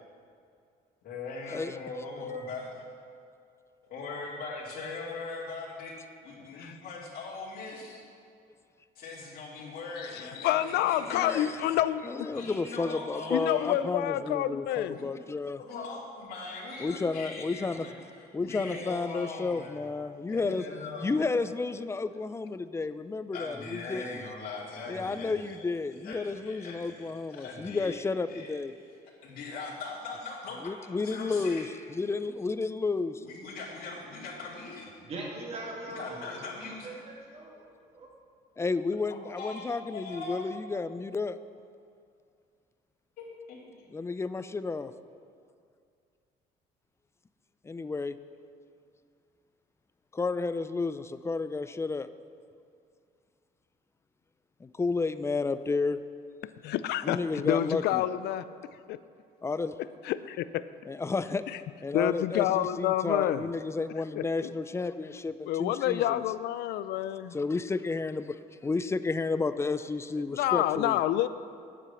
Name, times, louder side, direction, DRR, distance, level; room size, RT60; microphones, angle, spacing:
voice 1, 1.0-2.8 3.9-8.0 8.9-11.7 12.3-13.8 14.9-15.1 15.6-19.8 20.3-21.1 23.3-25.7 26.0-28.5 29.2-31.6 33.2-34.9 35.9-36.9 39.1-40.5 43.2-43.9, left 3 dB, 60° left, -6 dB, 2.6 m, -41 dB
voice 2, 10.0-12.3 13.3-15.0 56.6-58.4 58.9-59.0 60.0-60.6 61.9-63.5 64.2-64.5 65.5-67.4 70.3-71.3, left 12 dB, 75° left, 14 dB, 0.5 m, -28 dB
voice 3, 11.0-11.6 12.0-15.6 16.8-17.9 18.3-20.7 21.0-24.1 24.9-28.7 30.6-31.6 31.9-33.1 38.6-41.4 43.9-44.9 47.6-48.1 50.1-52.1 54.6-56.0 57.0-58.0 59.4-59.8 60.9-61.5 61.8-66.2 67.3-71.0, left 3 dB, 15° left, 13 dB, 0.4 m, -31 dB
voice 4, 35.0-38.1, right 2 dB, 35° right, -3 dB, 2.1 m, -42 dB
9.7 x 7.7 x 7.0 m, 2.4 s
cardioid pair, 110°, 17 cm